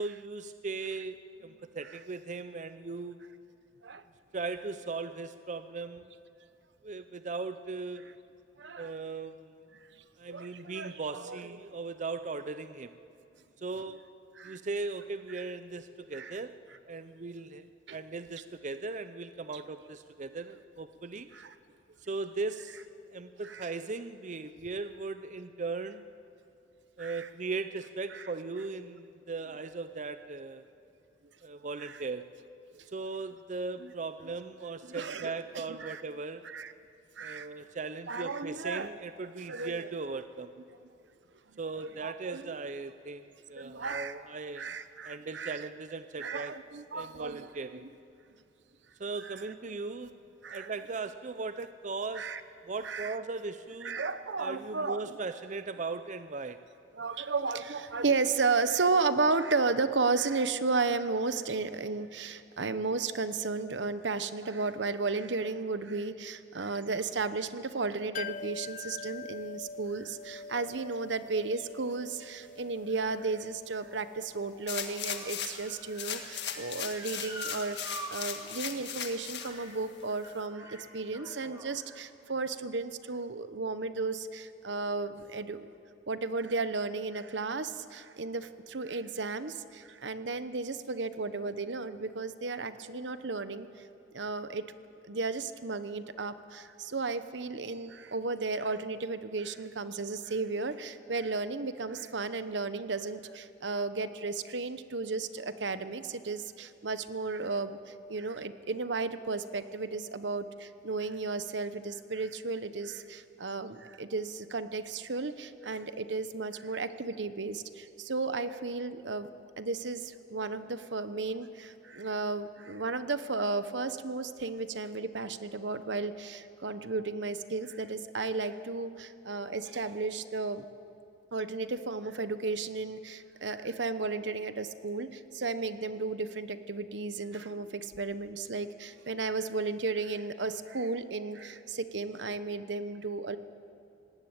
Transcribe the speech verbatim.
So you stay empathetic with him and you try to solve his problem wi- without, uh, um, I mean, being bossy or without ordering him. So you say, okay, we are in this together and we'll handle this together and we'll come out of this together, hopefully. So this empathizing behavior would in turn uh, create respect for you in the eyes of that uh, uh, volunteer. So the problem or setback or whatever uh, challenge you're facing, it would be easier to overcome. So that is, I think, uh, how I handle challenges and setbacks in volunteering. So coming to you, I'd like to ask you what a cause, what cause or issue are you most passionate about and why? Yes, uh, so about uh, the cause and issue I am most in, in I am most concerned and passionate about while volunteering would be uh, the establishment of alternate education system in schools. As we know that various schools in India they just uh, practice rote learning and it's just you know uh, reading or uh, giving information from a book or from experience and just for students to vomit those uh, edu- whatever they are learning in a class in the through exams, and then they just forget whatever they learned because they are actually not learning uh, it, they are just mugging it up. So I feel in over there alternative education comes as a savior where learning becomes fun and learning doesn't uh, get restrained to just academics. It is much more uh, you know it, in a wider perspective. It is about knowing yourself, it is spiritual, it is um, it is contextual, and it is much more activity based. So I feel uh, this is one of the f- main uh, one of the f- uh, first most thing which I am very passionate about while contributing my skills, that is I like to uh, establish the alternative form of education in uh, if I'm volunteering at a school. So I make them do different activities in the form of experiments. Like when I was volunteering in a school in Sikkim, I made them do a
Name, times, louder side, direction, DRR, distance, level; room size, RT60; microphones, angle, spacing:
voice 1, 0.0-3.2 4.3-6.1 6.8-8.1 8.8-9.6 10.2-12.9 13.6-14.0 14.4-16.5 16.9-17.7 17.9-21.3 22.1-22.8 23.1-26.0 27.0-30.6 31.4-32.2 32.9-36.4 37.2-40.5 41.6-44.7 45.0-46.5 46.9-47.8 49.0-50.1 50.5-52.3 52.7-54.0 54.4-56.6, right 3 dB, 45° right, 11 dB, 0.6 m, -38 dB
voice 2, 8.6-8.9 10.3-11.6 14.4-14.6 15.3-15.4 16.1-16.4 17.9-18.0 21.3-21.5 23.4-23.7 27.0-27.3 28.1-28.3 31.8-32.0 33.8-33.9 34.8-36.0 36.4-36.7 37.2-37.5 38.1-38.9 39.5-39.9 41.8-42.6 43.6-44.1 44.5-45.6 46.2-47.9 49.2-49.4 50.4-50.7 52.1-52.4 52.8-53.2 53.8-55.2 56.9-85.7 86.1-93.7 94.1-94.6 95.0-119.3 119.6-130.6 131.3-143.4, right 3 dB, 80° right, 12 dB, 1.0 m, -34 dB
sound 1, 68.1-79.8 80.0-80.1, left 5 dB, 45° left, 0.6 m, -47 dB
Motor vehicle (road) / Siren, 72.9-78.1 78.5-78.6 79.4-79.7 80.1-81.8 82.5-82.6, right 2 dB, 20° right, 2.8 m, -47 dB
sound 2, 74.7-75.6 76.0-79.5 80.0-80.1, left 8 dB, 65° left, 1.9 m, -37 dB
19.0 x 18.0 x 8.9 m, 2.6 s
head